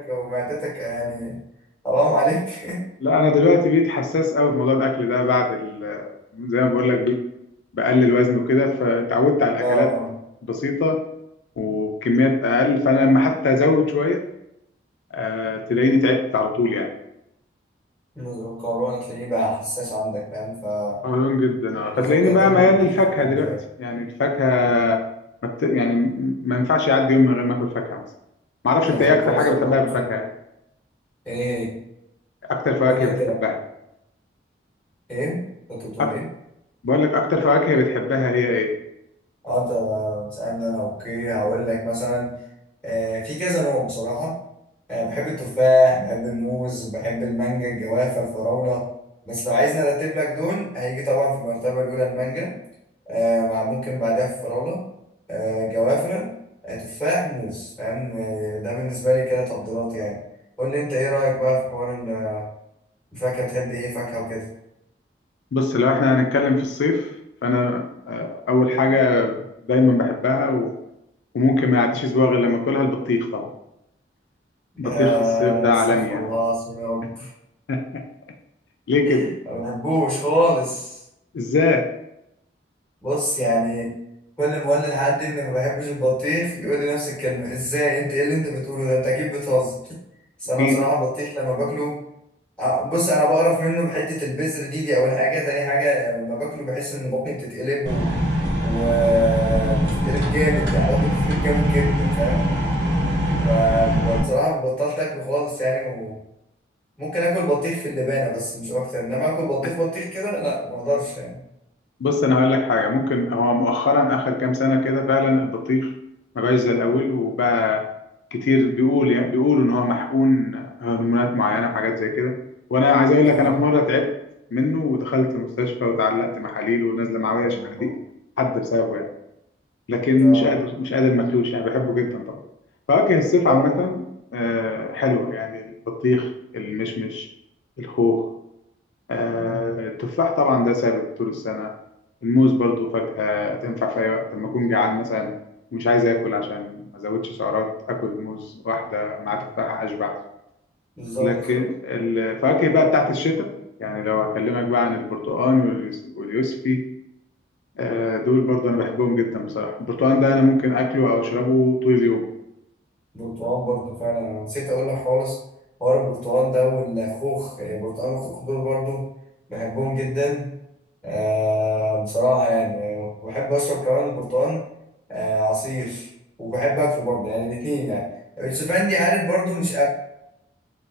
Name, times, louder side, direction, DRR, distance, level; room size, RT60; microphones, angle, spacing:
voice 1, 0.0-1.3 1.8-2.8 9.6-10.1 18.1-21.0 21.9-22.7 23.2-23.6 24.7-24.9 28.9-30.1 31.2-31.7 32.8-33.3 35.1-35.4 35.7-36.3 39.4-42.3 42.8-44.3 44.9-48.8 49.2-52.5 53.1-54.8 55.3-56.3 56.6-60.2 60.6-62.4 63.1-64.4 74.7-77.3 79.1-81.0 83.0-83.9 84.4-89.7 90.4-92.0 92.6-98.1 98.6-102.5 103.4-106.2 107.0-111.4 123.2-123.5 127.4-127.9 130.1-130.5 133.4-133.8 139.3-139.7 151.0-151.3 163.1-165.3 165.8-169.0 169.5-170.4 171.0-174.6 175.1-176.1 176.4-178.0 178.4-179.8, equal, 5° left, -8 dB, 1.5 m, -24 dB
voice 2, 3.0-6.1 6.3-7.2 7.7-9.9 10.5-11.0 11.6-14.2 15.1-16.9 21.0-25.0 25.4-28.0 28.6-30.3 32.5-33.6 36.0-36.2 36.8-38.7 65.5-67.1 67.4-69.4 69.7-70.7 71.3-73.5 74.8-76.3 77.7-78.0 78.9-79.2 81.3-81.9 90.6-90.8 112.0-115.9 116.4-117.9 118.3-122.3 122.7-124.1 124.5-127.9 128.4-129.1 129.9-132.4 132.9-134.0 134.3-136.3 136.5-137.3 137.8-138.3 139.1-141.7 142.2-145.3 145.7-150.1 151.2-153.5 153.8-156.8 157.8-162.3, left 3 dB, 75° left, 3 dB, 0.4 m, -20 dB
sound 1, 97.9-104.2, equal, 80° right, 1.1 m, -22 dB
3.8 x 2.6 x 2.6 m, 0.80 s
head